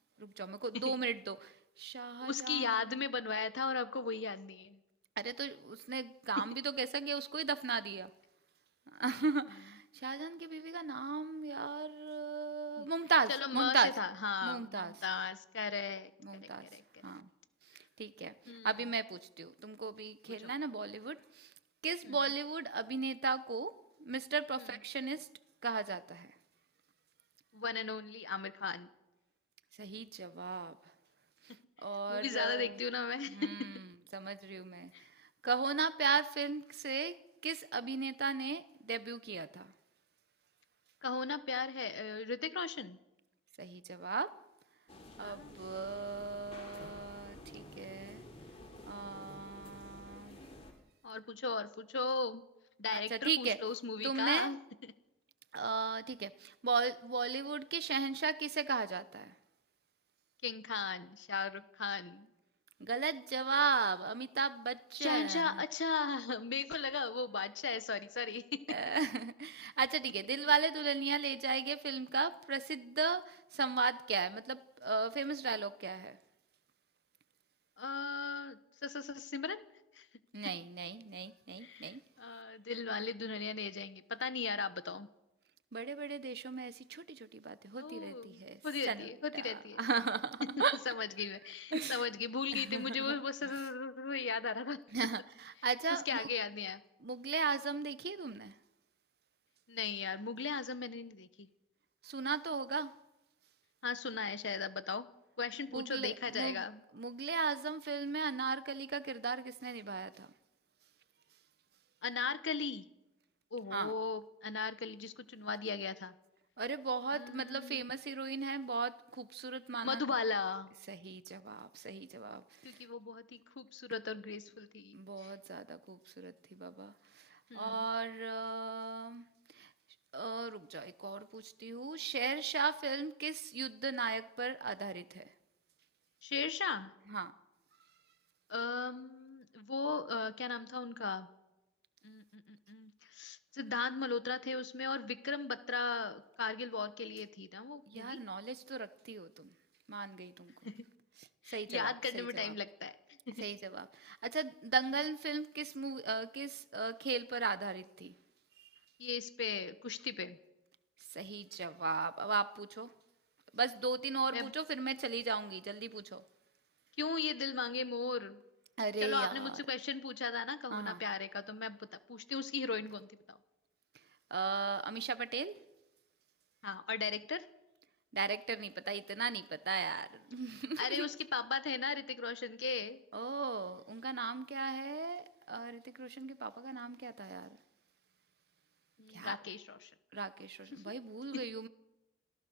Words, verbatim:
रुक जाओ, मेरे को दो मिनट दो। उसकी शाहजहां। याद में बनवाया था और आपको वही याद नहीं है। अरे तो उसने काम भी तो कैसा किया, उसको ही दफना दिया। शाहजहां की बीवी का नाम यार, मुमताज। चलो म से मुमताज था, हाँ मुमताज मुमताज, करेक्ट मुमताज करेक्ट हाँ करेक्ट। ठीक है, अभी मैं पूछती हूँ तुमको, अभी खेलना है ना बॉलीवुड। किस बॉलीवुड अभिनेता को मिस्टर परफेक्शनिस्ट कहा जाता है? One and only Aamir Khan. सही जवाब। और भी ज्यादा देखती हूँ ना मैं। हम्म समझ रही हूँ मैं। कहो ना प्यार फिल्म से किस अभिनेता ने डेब्यू किया था? कहो ना प्यार है, ऋतिक रोशन। सही जवाब। अब ठीक है, आ, और पूछो और पूछो, डायरेक्टर ठीक है, पूछ लो उस मूवी का। तुमने ठीक है, बॉलीवुड के शहंशाह किसे कहा जाता है? किंग खान, शाहरुख खान। गलत जवाब, अमिताभ बच्चन। शहंशाह, अच्छा मेरे को लगा वो बादशाह है, सॉरी सॉरी। अच्छा ठीक है, दिल वाले दुल्हनिया ले जाएंगे फिल्म का प्रसिद्ध संवाद क्या है, मतलब फेमस डायलॉग क्या है? स, स, स, सिमरन। नहीं नहीं नहीं नहीं नहीं। आ, दिल वाले दुल्हनिया ले जाएंगे, पता नहीं यार, आप बताओ। बड़े बड़े देशों में ऐसी छोटी छोटी बातें होती रहती है, होती रहती है, होती रहती है। समझ गई मैं, समझ गई, भूल गई थी मुझे वो, वो याद आ रहा था। अच्छा, उसके आगे याद नहीं आया। मुगले आजम देखी है तुमने? नहीं यार, मुगले आजम मैंने नहीं देखी। सुना तो होगा। हाँ सुना है शायद, आप बताओ, क्वेश्चन पूछो, देखा जाएगा। मुगले आजम फिल्म में अनारकली का किरदार किसने निभाया था? अनारकली, ओहो हाँ। अनारकली जिसको चुनवा दिया गया था। अरे बहुत मतलब फेमस हीरोइन है, बहुत खूबसूरत माना। मधुबाला। सही जवाब, सही जवाब, क्योंकि वो बहुत ही खूबसूरत और ग्रेसफुल थी, बहुत ज्यादा खूबसूरत थी बाबा। और आ, रुक जाओ, एक और पूछती हूँ। शेरशाह फिल्म किस युद्ध नायक पर आधारित है? शेरशाह, हाँ वो आ, क्या नाम था उनका, सिद्धांत मल्होत्रा थे उसमें, और विक्रम बत्रा कारगिल वॉर के लिए थी ना वो। यार नॉलेज तो रखती हो तुम, मान गई तुमको। सही जवाब, याद करने में टाइम लगता है। सही जवाब। अच्छा, दंगल फिल्म किस मूवी किस आ, खेल पर आधारित थी? ये इस पे, कुश्ती पे। सही जवाब। अब आप पूछो, बस दो तीन और पूछो फिर मैं चली जाऊंगी, जल्दी पूछो। क्यों, ये दिल मांगे मोर। अरे चलो, आपने मुझसे क्वेश्चन पूछा था ना कहो ना प्यारे का, तो मैं बता पूछती हूँ उसकी हीरोइन कौन थी, बताओ। अमीषा पटेल। हाँ, और डायरेक्टर? डायरेक्टर नहीं पता, इतना नहीं पता यार। अरे उसके पापा थे ना ऋतिक रोशन के। ओ, उनका नाम क्या है? ऋतिक रोशन के पापा का नाम क्या था यार? राकेश रोशन। राकेश रोशन, भाई भूल गई हूँ।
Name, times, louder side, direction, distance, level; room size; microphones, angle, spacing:
voice 1, 0.2-1.5 1.8-3.0 5.2-8.1 9.0-13.9 14.4-14.9 16.2-16.7 17.0-17.3 18.0-18.3 18.6-21.5 21.8-23.7 24.0-25.3 25.6-26.3 29.8-30.7 31.8-32.8 33.3-33.9 34.1-34.9 35.4-37.1 37.4-39.7 43.6-44.3 45.2-48.2 48.9-50.4 52.9-53.6 54.0-54.6 55.5-59.3 62.8-65.6 68.7-76.2 80.3-82.0 85.7-88.6 88.9-89.1 89.3-90.8 91.7-92.1 92.5-93.2 94.9-96.3 97.0-98.5 102.0-102.9 105.7-106.6 106.9-110.3 113.7-113.9 116.6-120.0 120.9-122.4 122.7-122.8 124.9-126.9 127.3-129.2 129.6-129.7 130.1-135.2 137.1-137.3 147.9-149.5 149.9-150.5 151.5-152.5 153.4-158.1 161.1-162.9 163.5-166.2 168.8-169.5 170.7-171.0 174.3-175.6 178.1-181.1 183.1-187.5 189.1-189.4 190.1-191.7, right 4 dB, 55° right, 0.8 m, -36 dB
voice 2, 2.2-4.8 12.8-12.9 13.3-16.1 16.4-17.0 18.4-18.7 20.3-20.5 22.0-22.2 24.6-24.7 27.5-28.9 32.1-33.7 41.0-43.0 45.2-45.8 51.0-52.4 52.8-54.6 60.4-62.3 65.0-68.8 77.8-79.6 80.0-80.1 81.6-85.1 87.8-89.8 90.4-94.8 95.9-96.8 99.7-101.5 103.8-105.1 105.4-106.8 112.0-112.9 113.5-116.1 117.1-117.8 119.8-120.7 122.6-125.3 127.5-127.8 136.2-136.9 138.5-141.3 142.0-148.2 150.6-150.8 151.4-153.0 153.3-153.5 159.0-160.4 164.3-164.5 167.0-168.4 169.0-173.4 176.6-177.4 180.8-183.0 189.0-189.9 190.7-190.9 191.3-191.5, left 5 dB, 85° left, 1.1 m, -37 dB
sound 1, 44.9-50.7, left 1 dB, 35° left, 3.2 m, -52 dB
27.0 x 17.5 x 6.4 m
head